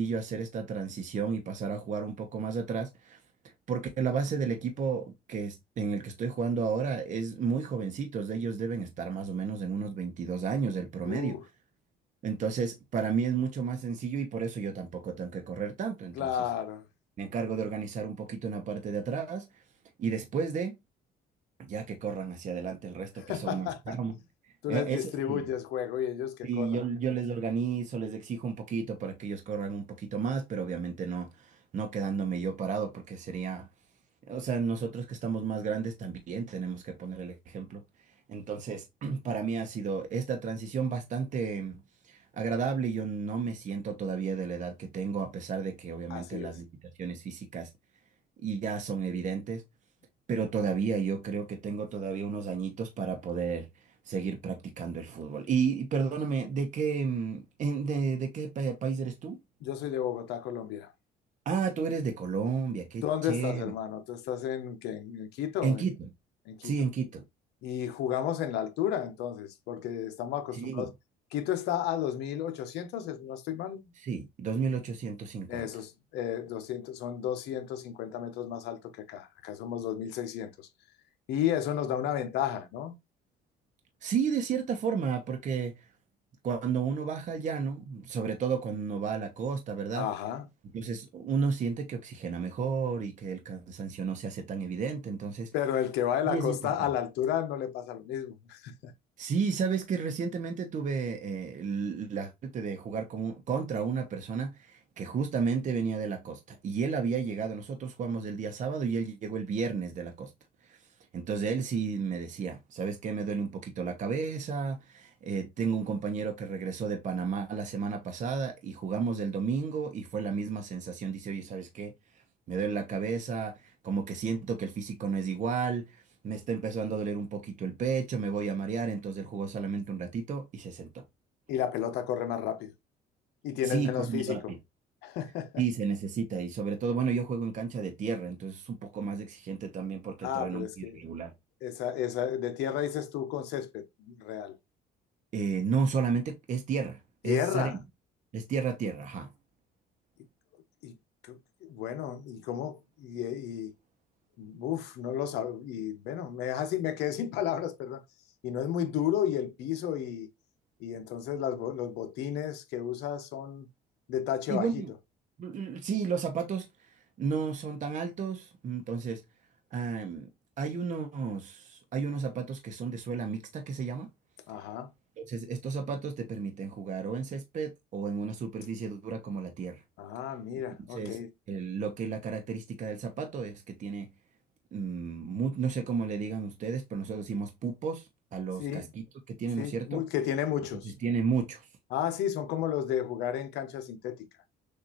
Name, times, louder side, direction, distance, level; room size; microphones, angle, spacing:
voice 1, 0.0-3.2 3.7-11.4 12.2-16.3 17.2-19.5 20.0-20.8 21.6-24.1 24.7-25.4 26.4-33.7 34.3-37.8 38.3-46.7 47.0-47.7 48.4-49.6 50.3-53.7 54.1-59.4 61.5-63.6 65.6-66.1 66.6-67.2 70.5-70.9 74.0-75.7 84.0-85.9 86.4-90.1 90.7-95.5 96.3-96.7 99.2-110.3 110.6-110.8 111.1-121.9 122.5-131.0 133.6-134.6 135.6-140.7 140.9-141.3 145.3-147.7 148.3-149.3 164.5-164.9 165.4-166.7 167.2-169.2 169.7-170.3 170.6-174.1 175.2-179.8 180.9-184.1 184.7-190.0 191.0-191.7, right 5 dB, 50° right, 0.9 m, -32 dB
voice 2, 11.0-11.4 16.2-16.8 23.2-24.0 24.6-26.8 46.1-46.6 59.6-60.9 63.0-65.8 66.5-66.8 67.6-70.9 71.3-73.8 75.5-80.7 81.3-83.0 89.9-90.5 95.5-98.9 131.5-132.7 133.4-134.5 135.0-135.6 140.2-141.0 141.6-144.6 147.2-147.8 150.8-151.0 151.2-153.7 154.4-158.0 158.4-160.3 160.8-163.7 164.1-164.8 174.5-174.9 180.0-181.3 188.6-188.9 189.6-190.9 191.9-194.3, left 10 dB, 85° left, 0.9 m, -33 dB
6.4 x 2.6 x 2.9 m
cardioid pair, 110°, 17 cm